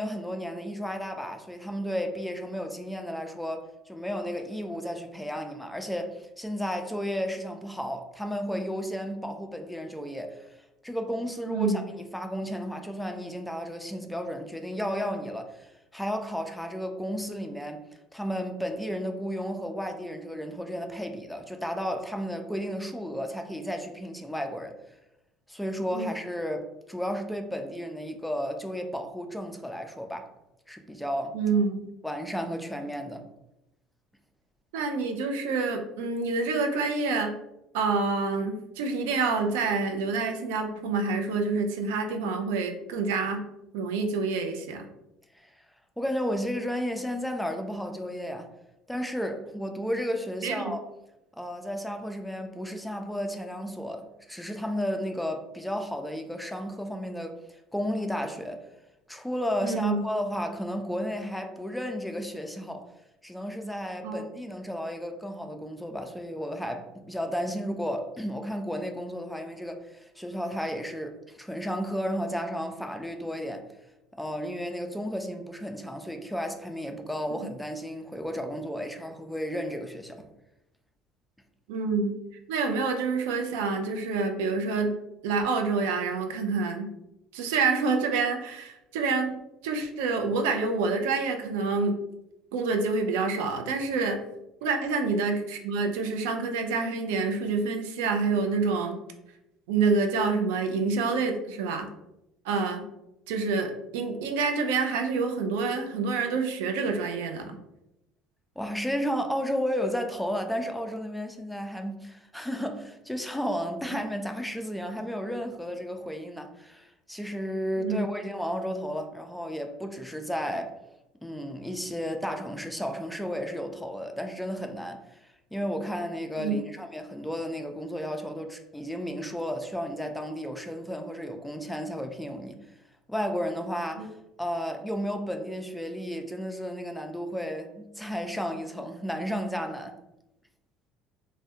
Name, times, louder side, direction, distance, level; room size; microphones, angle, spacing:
voice 1, 0.0-10.4 10.8-17.8 18.1-24.7 25.5-30.3 30.7-31.4 32.0-33.3 45.4-45.6 46.0-48.5 48.9-50.8 51.4-58.6 59.1-62.9 63.2-73.6 74.2-80.2 108.6-120.8 121.2-125.0 125.5-132.6 133.1-139.9, equal, 5° left, 0.3 m, -33 dB
voice 2, 11.5-11.8 25.9-26.1 31.3-31.9 34.7-37.3 37.7-43.4 43.7-44.9 50.4-50.7 59.6-60.0 64.0-64.2 77.4-77.5 81.7-82.2 82.5-84.9 85.2-86.9 87.3-89.3 89.6-92.0 92.5-94.2 94.6-99.0 99.7-101.9 102.5-102.8 103.3-107.6 117.8-118.1 126.4-126.5 134.0-134.1, right 4 dB, 90° right, 0.3 m, -27 dB
2.2 x 2.1 x 2.7 m
supercardioid pair, 95°, 0 cm